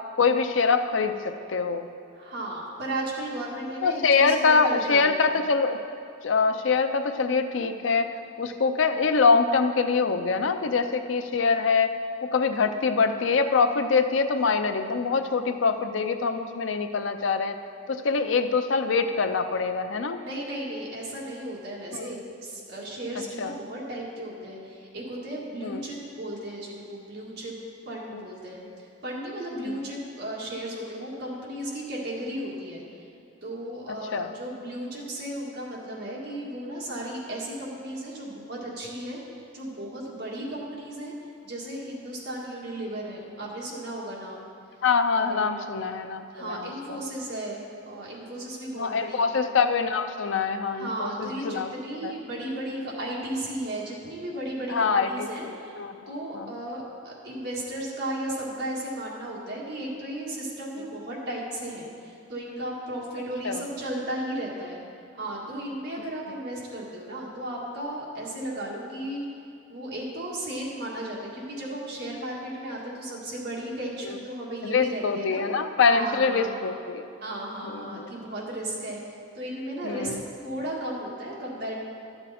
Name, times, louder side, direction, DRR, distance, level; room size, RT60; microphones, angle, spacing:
voice 1, 0.2-1.9 3.8-5.8 6.2-8.1 8.4-11.9 12.3-17.6 17.9-20.2 21.9-22.1 23.4-23.5 25.6-25.8 28.1-28.2 29.7-29.8 34.1-34.3 44.8-47.0 48.8-51.7 52.0-52.1 54.7-55.3 55.8-56.0 56.3-56.5 63.4-63.6 74.0-74.2 74.6-77.1 77.6-78.1 79.8-80.2, left 4 dB, 75° left, 8 dB, 0.5 m, -24 dB
voice 2, 2.1-5.1 13.7-13.8 20.2-27.6 27.9-28.6 29.0-32.8 33.4-39.2 39.5-41.1 41.4-44.5 45.2-45.7 46.3-47.6 47.9-49.3 50.7-55.7 56.1-64.8 65.1-69.2 69.7-75.5 75.9-76.7 77.2-79.0 79.3-81.7, right 1 dB, 60° right, -4 dB, 2.0 m, -35 dB
12.5 x 6.8 x 4.2 m, 2.7 s
head